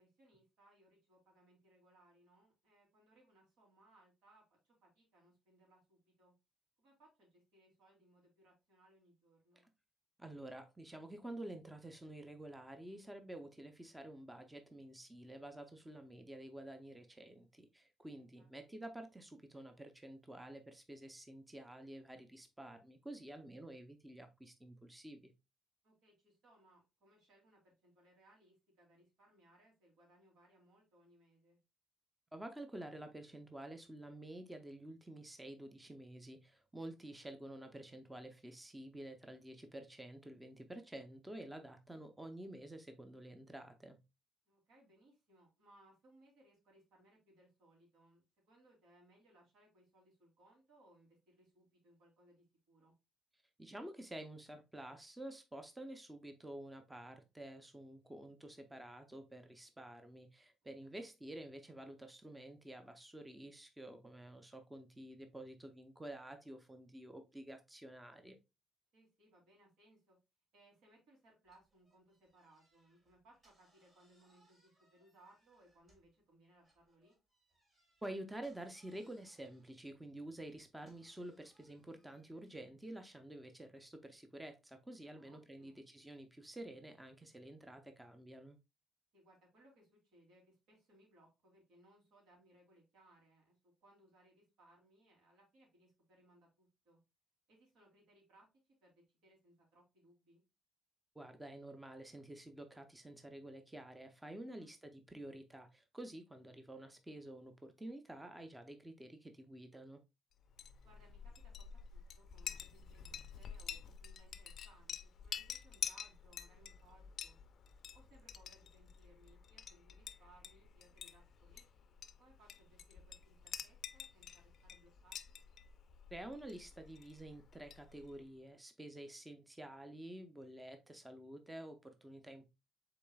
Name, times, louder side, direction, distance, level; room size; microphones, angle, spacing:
voice 1, 0.0-6.3 6.8-9.7 18.1-18.5 25.8-31.6 37.1-37.2 44.5-52.9 60.8-61.0 68.9-70.2 70.5-77.2 85.1-85.8 89.1-97.0 97.5-98.5 98.8-100.4 104.4-104.7 110.8-117.4 117.9-121.7 122.2-125.4, right 1 dB, 85° right, 2.8 m, -68 dB
voice 2, 10.2-25.3 32.3-44.0 53.6-68.4 78.0-88.6 101.2-110.0 126.1-132.5, right 1 dB, 10° right, 0.5 m, -50 dB
sound 1, 71.4-76.2 76.6-82.7, right 1 dB, 25° right, 2.8 m, -75 dB
Chink clink, 110.4-128.2, left 8 dB, 50° left, 0.4 m, -49 dB
5.8 x 3.9 x 2.2 m
cardioid pair, 160°, 0 cm